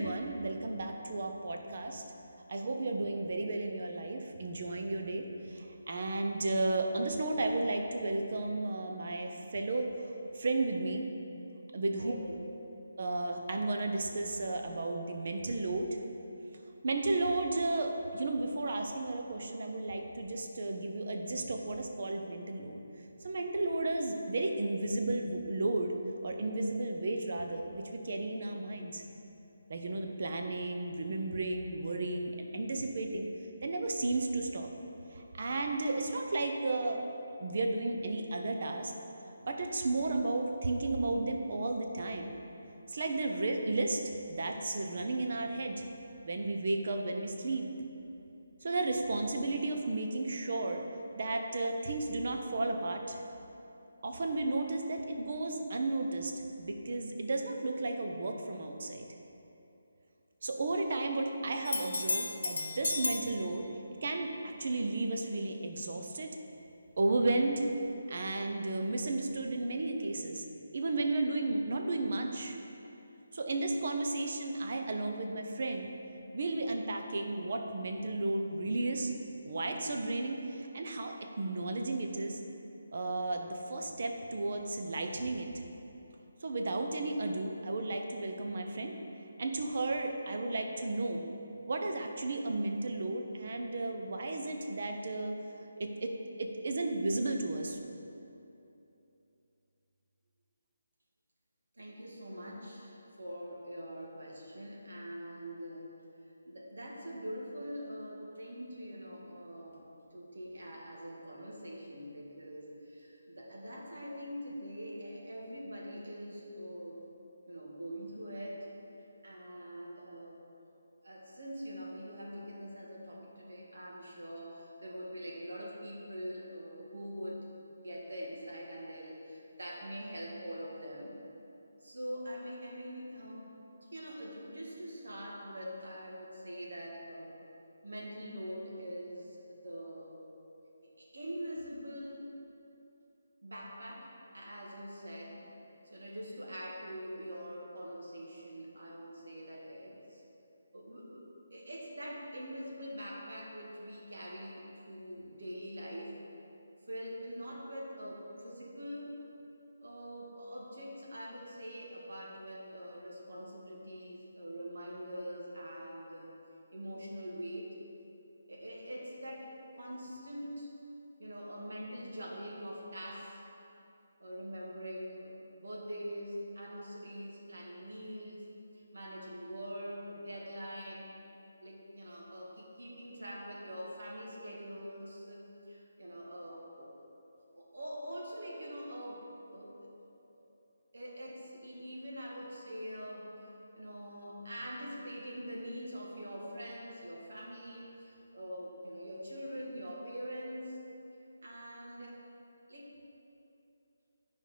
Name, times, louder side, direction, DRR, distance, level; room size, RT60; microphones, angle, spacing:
voice 1, 0.0-2.0 2.5-11.1 11.7-12.1 13.0-16.0 16.8-22.8 23.2-25.9 26.2-29.0 29.7-33.3 33.6-34.7 35.1-37.0 37.4-38.9 39.4-42.3 42.9-44.0 44.3-45.8 46.2-47.7 48.6-50.8 51.1-53.2 54.0-56.3 56.6-59.0 60.4-63.6 64.0-66.3 67.0-67.6 68.1-70.4 70.7-72.6 73.3-75.9 76.3-79.1 79.4-82.4 82.9-85.5 86.4-89.0 89.4-91.3 91.7-95.4 95.8-96.1 96.4-97.8, right 2 dB, 40° right, 3 dB, 0.7 m, -33 dB
voice 2, 11.9-12.4 101.7-105.9 106.5-109.8 110.1-117.0 117.5-118.7 119.2-120.4 121.0-131.2 131.8-133.5 133.9-137.4 137.8-140.3 141.0-142.3 143.4-145.4 145.9-150.2 150.7-151.2 151.5-156.2 156.9-159.2 159.8-166.3 166.7-167.7 168.5-170.7 171.2-173.4 174.2-178.5 178.7-181.2 181.6-186.9 187.5-189.7 190.3-190.4 190.9-200.8 201.4-202.2 202.7-203.0, equal, 85° right, -3 dB, 2.0 m, -44 dB
sound 1, 61.6-63.3 67.0-67.1, left 3 dB, 55° left, 1.0 m, -33 dB
8.9 x 5.2 x 5.1 m, 2.9 s
hypercardioid pair, 180°, 0 cm